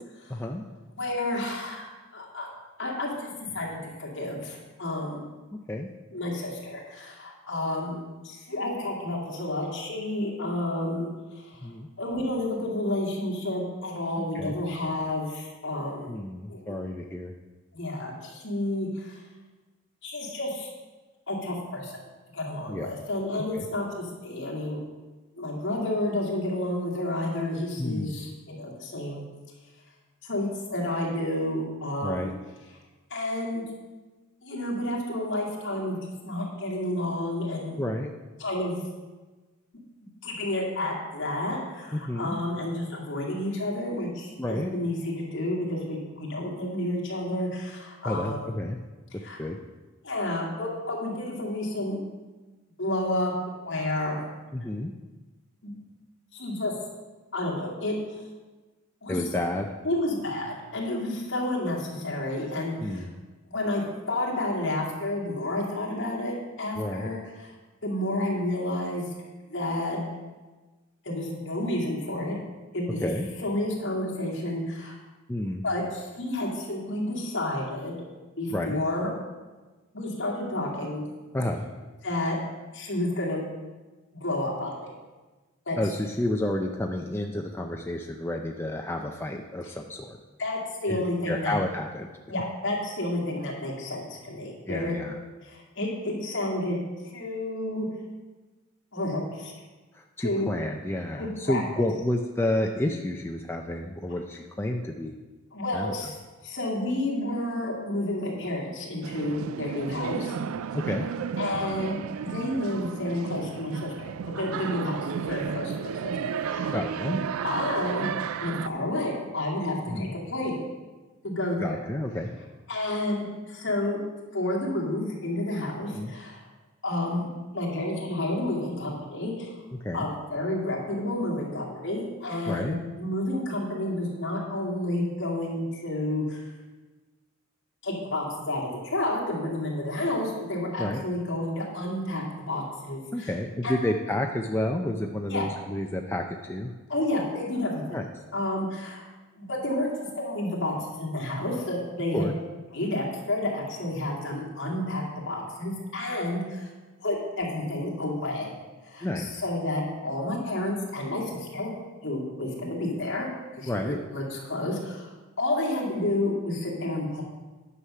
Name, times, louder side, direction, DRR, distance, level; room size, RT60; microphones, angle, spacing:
voice 1, 0.3-0.6 5.5-5.9 11.6-11.9 14.2-14.6 16.1-17.3 22.7-22.9 23.5-23.7 27.8-28.2 32.0-32.3 37.8-38.1 41.9-42.4 44.4-44.7 48.0-48.8 49.4-49.6 54.5-54.9 59.1-59.7 62.8-63.1 66.8-67.1 73.0-73.3 75.3-75.6 78.5-78.8 81.3-81.7 85.8-90.2 90.9-92.1 94.7-95.2 99.9-105.2 105.7-105.9 110.7-111.1 116.7-117.2 119.9-120.2 121.6-122.3 125.9-126.1 129.8-130.1 132.5-132.8 140.8-141.0 143.1-146.7 147.9-148.0 152.1-152.4 159.0-159.3 163.7-164.0, left 1 dB, 10° left, 2 dB, 0.4 m, -30 dB
voice 2, 1.0-1.9 2.1-2.5 2.8-5.2 6.1-11.7 12.0-16.1 16.5-16.8 17.7-19.2 20.0-20.7 21.3-22.0 22.3-24.8 25.4-29.2 30.2-32.3 33.1-33.6 34.4-37.8 38.4-38.8 40.2-48.5 49.2-49.4 50.0-52.0 52.8-53.3 53.6-54.2 55.6-55.7 56.3-56.7 57.3-58.2 59.0-59.2 59.8-63.1 63.5-63.8 64.1-67.5 67.8-69.0 69.5-70.0 71.0-72.4 72.7-73.1 73.4-75.0 75.6-78.0 78.4-79.1 79.9-81.0 82.0-82.4 82.7-83.4 84.2-84.9 85.7-85.8 90.4-91.6 92.3-95.0 95.4-97.9 98.9-99.5 100.2-100.5 101.2-101.9 105.5-106.1 106.4-110.4 111.4-116.8 117.4-118.1 118.4-120.7 121.2-121.8 122.7-124.0 124.3-126.4 126.8-129.5 129.9-136.4 137.8-143.3 143.6-143.7 145.3-145.5 146.9-147.8 148.3-149.0 149.4-152.3 152.7-156.7 157.0-158.5 158.8-161.7 162.0-163.3 163.5-165.1 165.4-167.2, left 1 dB, 60° left, -3 dB, 2.4 m, -30 dB
sound 1, 109.0-118.7, right 7 dB, 75° right, 0.3 m, -33 dB
9.9 x 6.3 x 5.6 m, 1.2 s
head